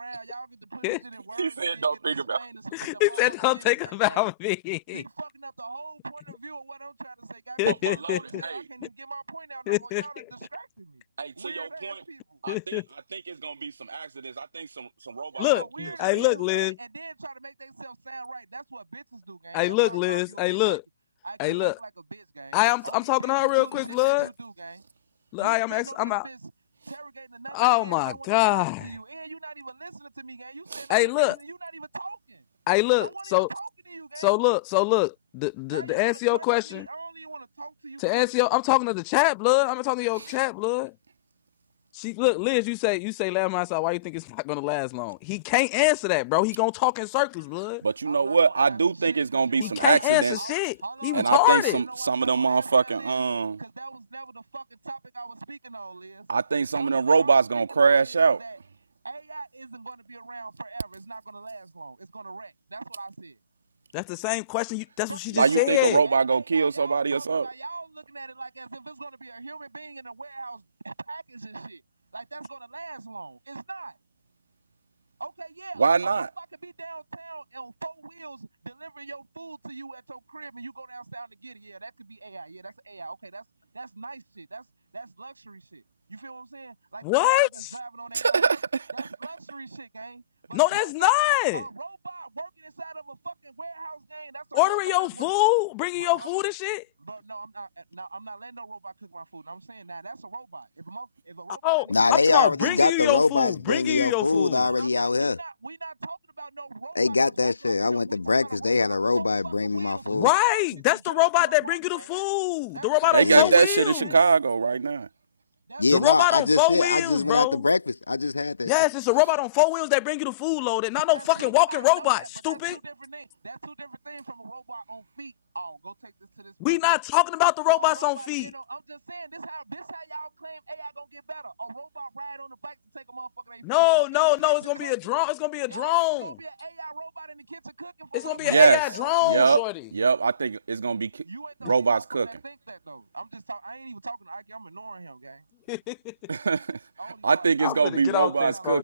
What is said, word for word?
He said, "Don't think about." He said, "Don't think about me." Fucking up the whole point of view of what I'm trying to say. Hey, I can't even get my point out. Y'all distracting me. Hey, to your point, I think I think it's gonna be some accidents. I think some some robots. Look, hey, look, Liz. And then try to make themselves sound right. That's what bitches do, gang. Hey, look, Liz. Hey, look. Hey, look. I am I'm talking to her real quick, look. Look, I am ex- I'm out. Oh my God. Hey, look. Hey, look. So, so look. So look. The the, the answer your question. To answer your, I'm talking to the chat, blood. I'm talking to your chat, blood. She look, Liz. You say you say last my side. Why you think it's not gonna last long? He can't answer that, bro. He gonna talk in circles, blood. But you know what? I do think it's gonna be he some can't accidents. Answer shit. He and retarded. I think some some of them motherfucking um. That was never the fucking topic I was speaking on, Liz. I think some of them robots gonna crash out. A I isn't gonna be around forever. It's not gonna last long. It's gonna wreck. That's what I said. That's the same question. You, that's what she just like you said. You think a robot go kill somebody or something? Like, y'all looking at it like as if it's gonna be a human being in a warehouse package and shit. Like that's gonna last long. It's not. Okay, yeah. Why not? If I could be downtown on four wheels delivering your food to you at your crib and you go downtown to get it, yeah, that could be A I. Yeah, that's A I. Okay, that's that's nice shit. That's that's luxury shit. You feel what I'm saying? Like what? On that, that's luxury shit, gang. But no, that's not. A robot working inside of a fucking warehouse, gang. That's ordering your food, bringing your food and shit. But no, I'm not. No, I'm not letting no robot cook my food. I'm saying now that's a robot. If a, if a robot, oh, nah, I'm talking about bringing you your food, bringing you your food. Already out here. We not talking about no robot. They got that shit. I went to breakfast. They had a robot bring me my food. Right, that's the robot that bring you the food. The robot on four wheels. They got that shit in Chicago right now. Yeah, the robot no, on four said, wheels, bro. Breakfast. I just had that. Yes, it's a robot on four wheels that bring you the food loaded. Not no fucking walking robot. Stupid. That's two different things from a robot on feet. Oh, go take this to this. We not talking about the robots on feet. You know, I'm just saying this how this how y'all claim A I gonna get better. A robot ride on the bike to take a motherfucker. No, no, no. It's gonna be a drone. It's gonna be a drone. It's gonna be an A I robot in the kitchen cooking. It's gonna be an yes. A I drone, yep. shorty. Yep, I think it's gonna be ki- robots cooking. I think that though. I'm just talking. I ain't even talking to Ike. I'm ignoring him, gang. I think it's gonna be robots cooking.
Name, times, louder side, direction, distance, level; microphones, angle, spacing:
voice 1, 0.0-4.3 4.9-11.0 11.3-12.4 15.3-20.8 21.2-24.8 25.4-26.5 26.9-32.4 33.0-34.4 35.7-38.3 47.1-47.2 48.0-50.1 50.3-53.2 53.6-56.3 56.7-58.6 59.0-63.4 65.1-71.8 72.1-74.0 75.2-83.4 83.7-84.7 84.9-85.8 86.1-88.6 88.9-90.2 90.5-91.1 91.5-95.3 95.9-96.3 97.0-102.9 104.5-112.1 112.7-114.3 115.7-117.4 121.0-127.0 127.7-135.1 135.7-139.2 141.2-145.5 147.0-148.8, right 3 dB, 85° right, 8.0 m, -41 dB
voice 2, 1.4-2.4 7.7-8.6 11.2-11.9 12.4-12.8 13.1-15.5 30.7-30.8 47.8-50.4 51.1-53.6 56.3-58.4 65.4-67.5 75.8-76.3 88.2-88.6 113.1-115.1 138.4-138.8 139.2-139.6 139.9-141.2 141.6-142.3 146.3-146.8 147.2-148.8, right 5 dB, 70° right, 1.7 m, -23 dB
voice 3, 2.8-5.0 7.6-8.2 9.7-10.0 12.5-12.8 15.4-16.7 19.5-20.8 21.4-21.7 22.5-24.3 25.3-26.2 27.5-28.8 30.9-31.4 32.7-33.5 34.2-36.9 38.0-40.9 42.0-47.8 49.6-50.7 51.0-51.8 63.9-65.1 65.3-66.0 87.0-87.5 90.5-91.6 94.5-96.8 101.6-101.9 102.3-104.6 110.1-114.0 115.9-117.6 118.7-122.8 126.6-128.5 133.6-136.3 138.2-139.7 145.7-146.1 147.6-148.8, left 31 dB, 25° left, 0.7 m, -24 dB
voice 4, 101.9-105.4 106.9-110.3 113.2-113.5 115.8-118.7, left 3 dB, 85° left, 1.2 m, -23 dB
figure-of-eight pair, 150°, 0 cm